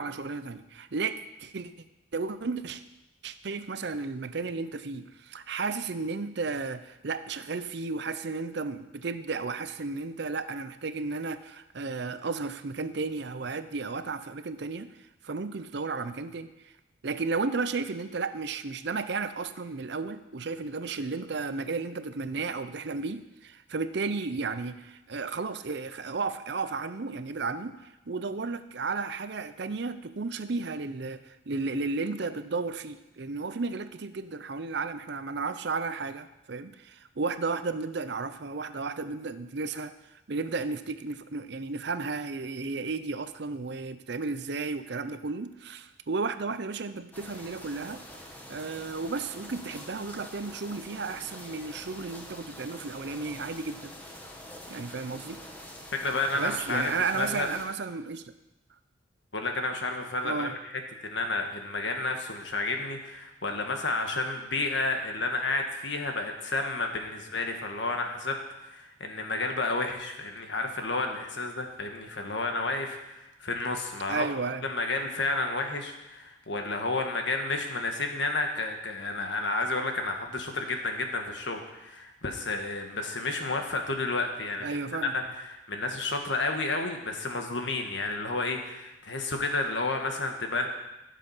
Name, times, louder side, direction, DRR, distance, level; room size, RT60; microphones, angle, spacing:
voice 1, 0.0-1.7 2.1-2.8 3.2-14.9 15.2-16.7 17.0-27.7 28.1-39.9 40.3-48.0 48.5-54.0 54.7-55.4 56.3-58.3 60.2-60.5 74.1-74.7 84.6-85.1, right 4 dB, 60° right, 11 dB, 0.6 m, -33 dB
sound 1, 47.1-57.6, left 1 dB, 10° left, 1.3 m, -46 dB
voice 2, 55.9-56.9 57.2-57.5 59.3-68.4 68.6-74.3 74.6-90.7, left 2 dB, 65° left, 4 dB, 1.6 m, -31 dB
14.5 x 7.4 x 5.6 m, 0.98 s
head